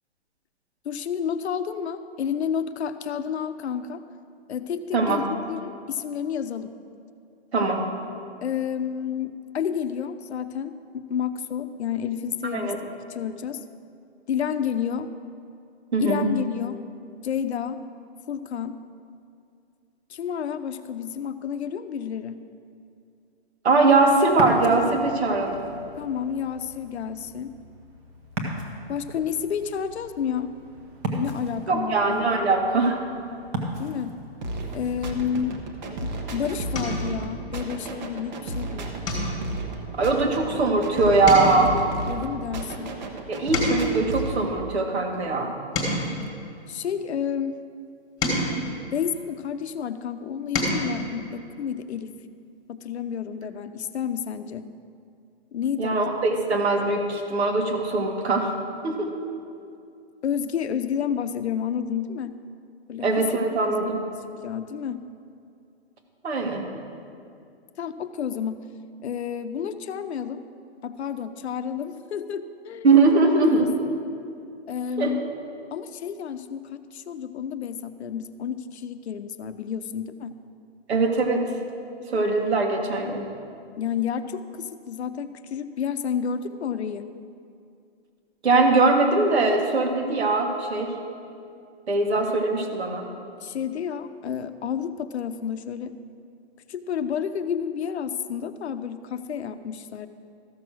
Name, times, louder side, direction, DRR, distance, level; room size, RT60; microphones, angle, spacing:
voice 1, 0.8-4.0 4.5-6.7 8.4-12.7 13.1-13.6 14.3-15.1 16.0-16.8 17.2-17.8 18.3-18.8 20.1-22.4 26.0-27.5 28.9-30.5 31.1-32.5 33.8-34.2 34.7-35.5 36.0-38.9 42.1-42.9 46.7-47.6 48.9-52.1 52.7-54.7 55.5-56.0 60.2-62.4 62.9-63.1 63.7-64.1 64.4-65.0 67.8-68.6 69.0-70.4 70.8-72.9 73.2-73.7 74.7-75.2 75.7-80.3 83.8-87.1 93.4-95.9 96.7-100.1, left 8 dB, 80° left, 11 dB, 0.7 m, -30 dB
voice 2, 15.9-16.3 23.6-25.7 31.7-33.0 39.9-41.7 43.3-45.5 55.8-58.5 58.8-59.1 63.0-64.0 66.2-66.7 72.8-73.7 75.0-75.3 80.9-81.4 82.1-83.3 88.4-90.9 91.9-93.0, right 3 dB, 80° right, 2 dB, 2.0 m, -21 dB
Ocean, 24.3-35.4, right 1 dB, 15° right, 0.8 m, -37 dB
sound 1, 34.4-44.4, right 2 dB, 45° right, 1.2 m, -33 dB
sound 2, 35.9-36.1 36.7-37.1 37.6-38.0 38.3-38.5 39.0-40.8 41.1-44.0 44.7-47.1 47.8-49.6 50.2-50.9 52.3-52.4 52.7-52.9, left 1 dB, 10° left, 1.7 m, -31 dB
13.5 x 6.2 x 6.1 m, 2.4 s
hypercardioid pair, 165°, 32 cm